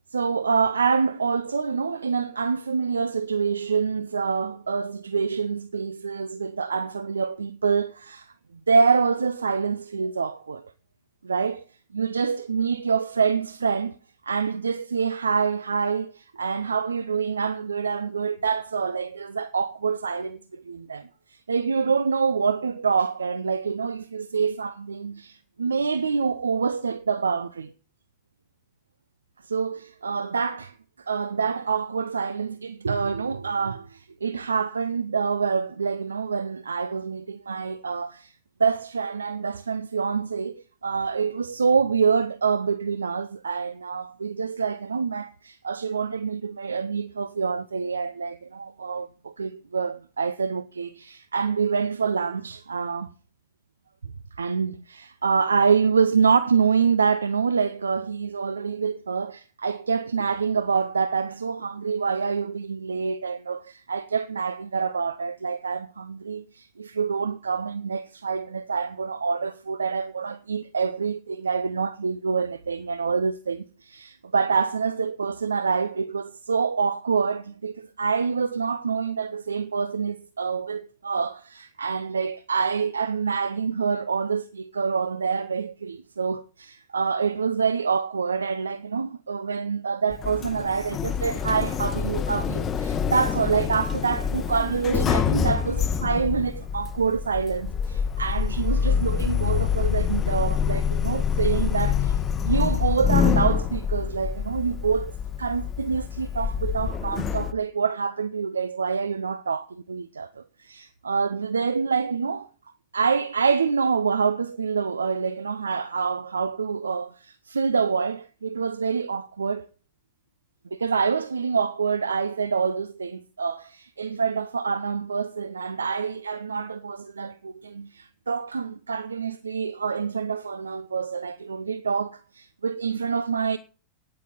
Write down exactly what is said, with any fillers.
So uh, and also, you know, in an unfamiliar situations, uh, uh, situation spaces with the unfamiliar people, there also silence feels awkward, right? You just meet your friend's friend and you just say hi, hi, and how are you doing? I'm good, I'm good. That's all. Like there's an awkward silence between them. Like you don't know what to talk, and like you know, if you say something, maybe you overstep the boundary. So uh, that uh, that awkward silence, it uh, you know uh, it happened uh, where, like you know, when I was meeting my uh, best friend and best friend fiance. Uh, it was so weird uh, between us, and uh, we just, like you know, met. Uh, she wanted me to ma- uh, meet her fiance, and like you know, uh, okay, well, I said okay, and we went for lunch. Uh, and uh, I was not knowing that, you know, like uh, he's already with her. I kept nagging about that. I'm so hungry, why are you being late? And uh, I kept nagging her about it, like, I'm hungry. If you don't come in next five minutes, I'm going to order food and I'm going to eat everything. I will not leave you anything and all these things. But as soon as the person arrived, it was so awkward because I was not knowing that the same person is uh, with her, and like I am nagging her on the speaker on their vehicle. So uh, it was very awkward. And like you know, uh, when uh, that person arrived, I just said hi, how are you, how are you? That's all. Like after that conversation, that was five minutes awkward silence, and she was just looking both of us and um, like you know, saying that you both are loudspeakers. Like you know, you both continuously talk without non-stop. Like what happened to you guys? Why are you not talking to each other? uh, then like you know, i i didn't know how to spill the uh, like you know, how how, how to uh, fill the void. It was very awkward because I was feeling awkward. I said all those things uh, in front of an unknown person, and I am not the person that who can talk con- continuously uh, in front of an unknown person. I can only talk with in front of my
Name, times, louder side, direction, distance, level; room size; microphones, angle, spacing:
voice 1, 0.1-8.3 8.7-10.7 11.2-11.7 11.9-14.0 14.2-27.7 29.4-38.3 38.6-53.1 54.0-112.5 112.9-119.7 120.7-133.6, right 5 dB, 75° right, 0.5 m, -26 dB
Sliding door, 90.1-107.5, left 7 dB, 25° left, 0.9 m, -26 dB
9.8 x 8.5 x 8.9 m
figure-of-eight pair, 90°, 0 cm